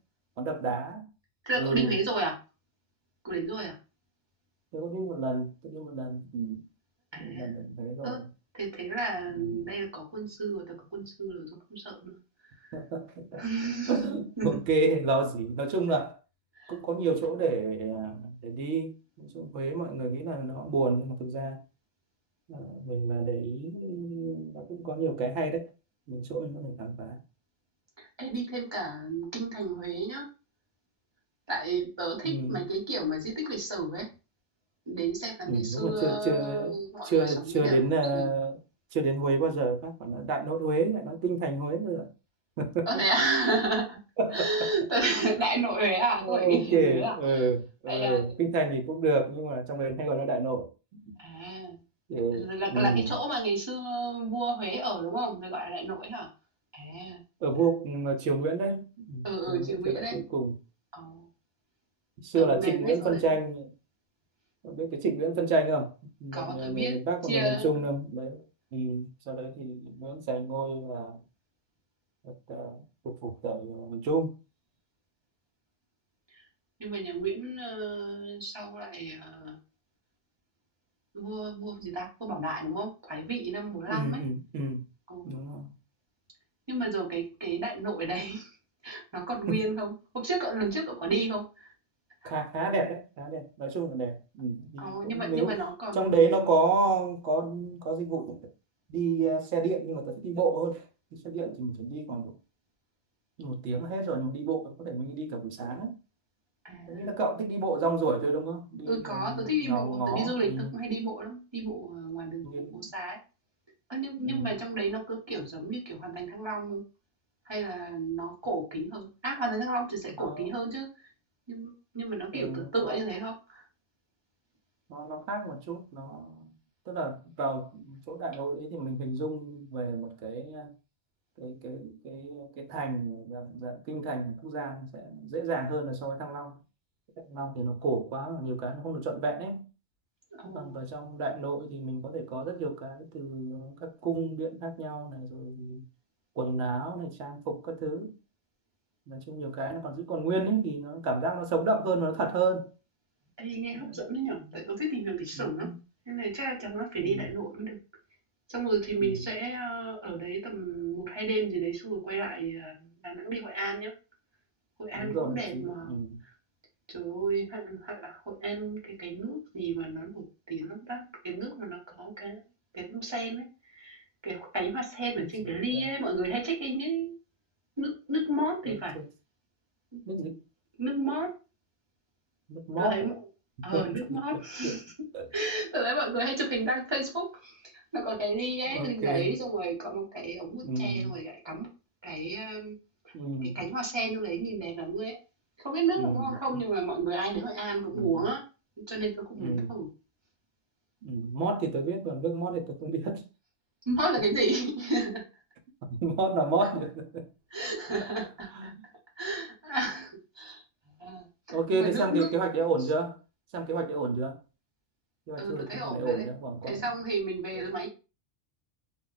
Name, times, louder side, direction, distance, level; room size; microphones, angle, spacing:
voice 1, 0.4-1.1 1.6-2.0 4.7-6.6 7.1-8.3 9.3-9.6 12.7-13.4 13.9-16.2 16.7-21.6 22.5-25.7 26.1-27.2 32.2-32.7 35.5-36.8 37.1-38.6 38.9-42.1 42.6-43.0 44.2-44.7 46.2-51.1 52.1-53.1 57.4-60.5 62.2-63.7 64.6-65.9 66.2-68.4 68.7-71.2 72.2-74.3 83.9-84.8 85.2-85.7 89.5-89.6 92.2-95.6 95.9-98.4 98.9-100.8 101.1-102.4 103.4-106.0 106.9-110.7 112.4-112.9 114.2-114.5 120.2-120.5 122.3-123.0 124.9-126.5 126.9-130.7 131.4-136.6 137.3-139.7 140.4-145.8 146.4-148.1 149.1-152.7 153.7-154.0 154.5-154.6 155.3-155.8 157.0-157.3 159.0-159.2 164.9-166.2 175.2-175.9 178.7-179.0 180.1-180.4 182.5-183.1 183.7-184.2 184.6-184.7 185.1-185.3 188.7-189.4 190.6-191.2 193.1-193.7 196.0-196.2 197.9-198.1 199.4-199.7 201.0-203.2 205.9-207.3 208.5-208.8 211.5-213.2 213.5-214.4 215.3-216.9 217.5-217.7, right 3 dB, 70° right, 0.9 m, -30 dB
voice 2, 1.4-2.3 3.2-3.7 7.1-7.5 8.0-8.2 8.5-12.2 13.4-14.6 16.6-16.8 28.0-30.3 31.5-34.1 34.9-37.9 38.1-38.3 42.9-44.0 44.3-47.5 47.9-48.2 51.2-51.8 52.3-56.3 56.7-57.2 59.2-60.2 60.9-61.3 62.3-63.3 66.3-66.9 67.3-67.8 76.8-79.6 81.1-84.2 85.1-85.3 86.7-88.5 88.8-91.7 92.2-92.3 94.8-96.2 106.6-107.2 108.8-112.5 112.7-113.2 113.9-116.8 117.5-120.9 121.5-123.6 140.3-140.8 153.4-155.7 156.1-157.8 158.5-163.9 164.8-165.9 166.9-172.4 172.7-173.4 173.7-177.1 177.8-178.9 179.9-180.0 180.8-181.3 182.8-183.1 183.6-184.8 185.3-191.7 192.0-192.7 193.0-193.1 193.4-195.2 195.6-198.4 198.9-199.9 203.9-205.2 207.5-208.7 209.2-210.6 211.0-212.3 215.4-216.2 216.7-217.9, right 3 dB, 25° right, 0.8 m, -32 dB
2.3 x 2.1 x 3.7 m
omnidirectional pair, 1.3 m